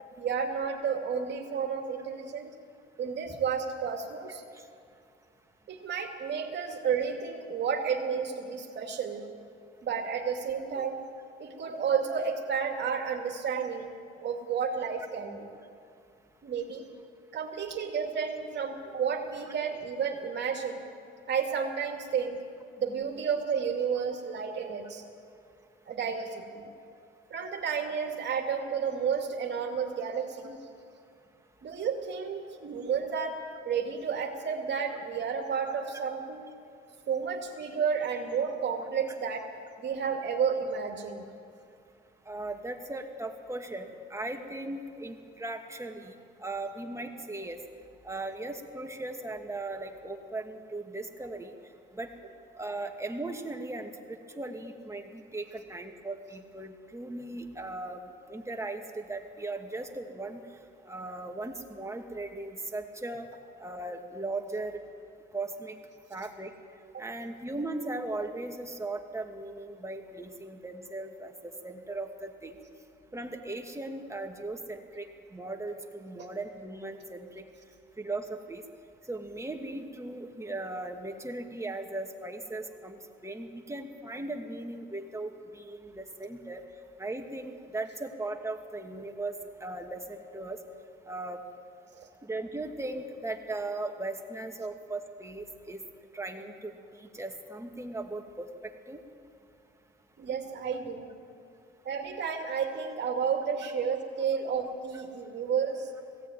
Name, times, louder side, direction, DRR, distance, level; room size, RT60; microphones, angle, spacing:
voice 1, 0.2-2.5 3.0-4.4 5.7-9.2 9.8-11.0 11.4-13.9 14.2-15.5 16.4-16.8 17.3-20.8 21.3-22.4 22.8-25.0 25.9-26.7 27.3-30.6 31.6-36.4 37.1-39.5 39.8-41.2 66.9-67.0 91.9-92.1 100.2-101.1 101.8-105.9, right 6 dB, 60° right, 2 dB, 2.5 m, -31 dB
voice 2, 42.3-46.1 46.4-47.6 48.0-51.5 51.9-52.1 52.6-53.9 54.4-60.4 60.9-63.2 63.6-64.8 65.3-65.7 66.1-66.5 67.0-71.3 71.6-72.6 73.1-77.4 78.0-78.6 79.1-83.0 83.2-86.6 87.0-89.3 89.6-90.6 91.1-91.4 92.2-95.8 96.1-98.5 98.9-99.0, right 2 dB, 15° right, 3 dB, 2.2 m, -38 dB
19.5 x 16.5 x 9.4 m, 2.5 s
cardioid pair, 90°, 20 cm